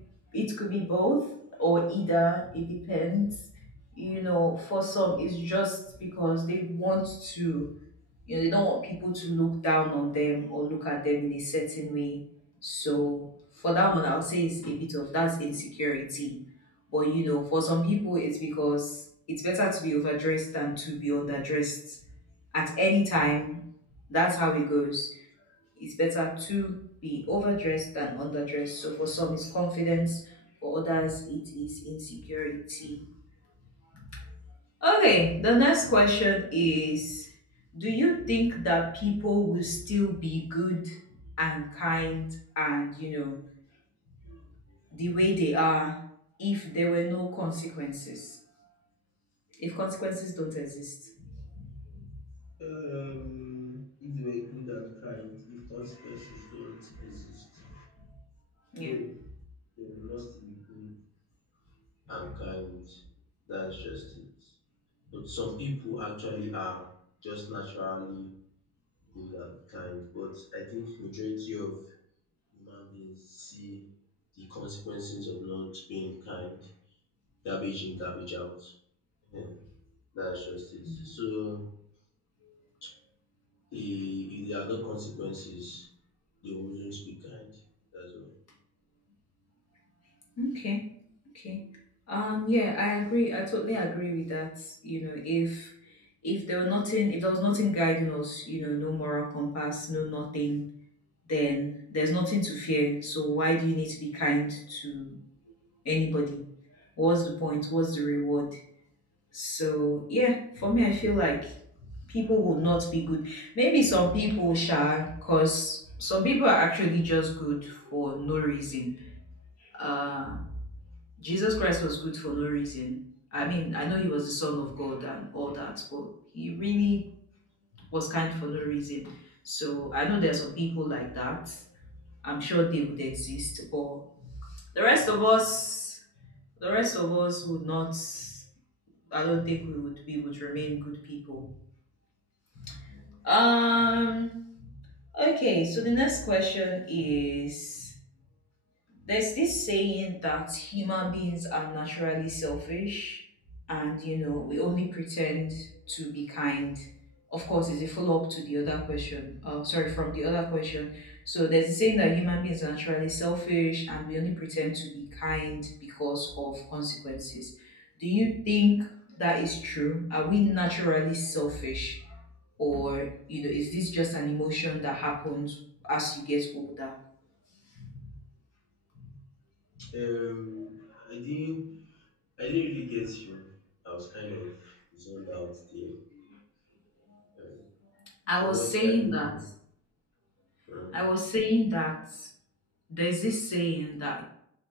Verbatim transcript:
It could be both or either, it depends. You know, for some it's just because they want to, you know, they don't want people to look down on them or look at them in a certain way. So for that one, I'll say it's a bit of that's insecurity. But you know, for some people it's because it's better to be overdressed than to be underdressed at any time. That's how it goes. It's better to be overdressed than underdressed. So for some, it's confidence. For others, it is insecurity. Okay, the next question is: do you think that people will still be good and kind and, you know, the way they are if there were no consequences? If consequences don't exist? Um, if they were good and kind, if consequences don't exist, Yeah. no, they will not still be good and kind. That's just it. But some people actually are just naturally good and kind. But I think majority of human beings see the consequences of not being kind, garbage in, garbage out. Ehen, that's just it. So the if there are no consequences, they wouldn't be kind. That's all. Okay. Okay. Um, yeah, I agree. I totally agree with that. You know, if if there were nothing, if there was nothing guiding us, you know, no moral compass, no nothing, then there's nothing to fear. So why do you need to be kind to anybody? What's the point? What's the reward? So yeah, for me, I feel like people will not be good. Maybe some people shall, cause some people are actually just good for no reason. Uh Jesus Christ was good for no reason. I mean, I know he was the Son of God and all that, but he really was kind for no reason. So I know there's some people like that. I'm sure they would exist, but the rest of us, the rest of us would not. I don't think we would. We would remain good people. Um. Okay. So the next question is: there's this saying that human beings are naturally selfish and, you know, we only pretend to be kind. Of course, it's a follow-up to the other question. Uh, sorry, from the other question. So there's a saying that human beings are naturally selfish and we only pretend to be kind because of consequences. Do you think that is true? Are we naturally selfish, or, you know, is this just an emotion that happens as you get older? Um, I didn't I didn't really get you. I was kind of zoned out there. Um, I so was what I saying that didn't. Uh, I was saying that there's this saying that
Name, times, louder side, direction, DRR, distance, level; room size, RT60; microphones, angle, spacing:
voice 1, 0.3-1.2 1.6-3.3 4.0-7.6 8.3-12.2 12.6-13.2 13.6-16.3 16.9-19.0 19.3-22.0 22.5-23.6 24.1-25.2 25.8-26.7 27.0-33.0 33.9-34.1 34.8-37.3 37.7-41.0 41.4-42.2 42.6-43.3 44.9-46.0 46.4-48.4 49.6-52.1 58.7-59.0 80.8-81.1 90.4-90.8 91.3-91.6 92.1-95.7 96.2-100.6 101.3-105.2 105.8-106.4 107.0-108.5 109.3-111.5 112.1-118.9 119.8-120.4 121.2-123.0 123.3-126.1 126.3-127.0 127.9-129.1 129.4-131.6 132.2-134.0 134.7-136.0 136.6-138.4 139.1-141.5 142.6-142.9 143.2-144.3 144.6-144.7 145.1-147.9 149.1-153.2 153.7-156.9 157.3-165.6 165.9-168.9 169.2-172.0 172.6-175.6 175.8-176.9 177.8-178.1 179.0-179.1 179.8-179.9 188.3-189.3 190.9-192.3 192.9-194.2, equal, 55° left, -2 dB, 1.2 m, -28 dB
voice 2, 52.6-57.8 58.8-59.1 59.8-60.9 62.1-63.0 63.5-64.5 65.1-66.9 67.2-68.3 69.1-71.8 72.5-73.8 74.4-76.7 77.4-78.7 79.3-79.5 80.1-81.6 82.4-82.9 83.7-85.9 86.4-87.5 87.9-88.3 179.8-182.0 182.4-183.5 183.8-186.3 187.3-187.6 188.4-189.3 190.7-191.0, left 4 dB, 85° left, -10 dB, 1.4 m, -38 dB
2.9 x 2.9 x 2.3 m, 0.65 s
cardioid pair, 90°, 30 cm